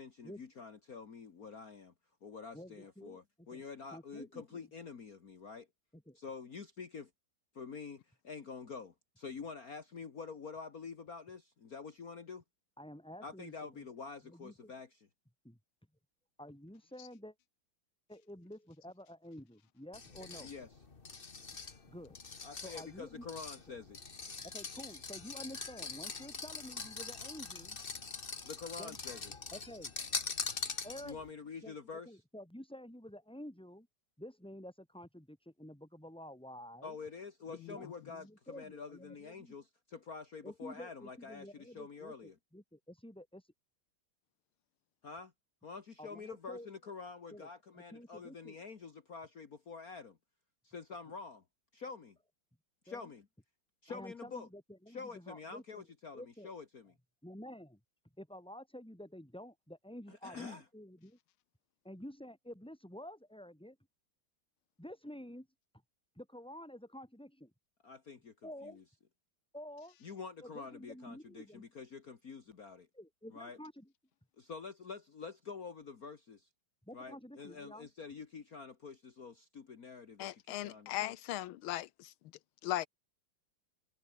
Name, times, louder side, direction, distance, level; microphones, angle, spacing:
voice 1, 0.0-1.9 2.2-5.7 6.2-7.1 7.5-12.4 13.2-15.1 20.4-20.8 22.4-24.0 28.5-29.4 31.0-32.2 36.8-42.4 45.0-45.3 45.6-50.2 50.6-51.4 51.7-52.2 52.8-53.3 53.8-54.5 54.9-56.9 60.1-60.7 67.8-68.8 70.0-72.9 73.3-73.6 74.4-76.5 76.9-81.1, left 5 dB, 45° left, 2.1 m, -47 dB
voice 2, 2.5-3.6 3.9-4.6 5.9-6.2 12.8-13.8 14.3-14.7 15.4-15.6 16.4-17.3 18.1-20.5 21.9-22.2 22.6-23.3 24.4-27.8 28.8-29.0 29.5-29.9 30.8-31.2 31.6-31.7 32.1-33.9 34.2-37.0 37.5-39.5 40.4-43.4 46.0-46.7 47.3-47.5 47.9-48.6 52.9-53.1 53.9-55.8 56.1-56.5 57.2-57.8 58.2-61.2 61.8-63.8 64.8-65.5 66.2-67.5 68.4-68.8 69.5-70.0 70.4-71.7 72.9-73.9 76.8-77.9, equal, ahead, 4.6 m, -50 dB
sound 1, 19.9-31.3, left 4 dB, 30° left, 1.6 m, -43 dB
voice 3, 80.2-82.1 82.6-82.9, left 14 dB, 85° left, 1.5 m, -38 dB
omnidirectional pair, 2.2 m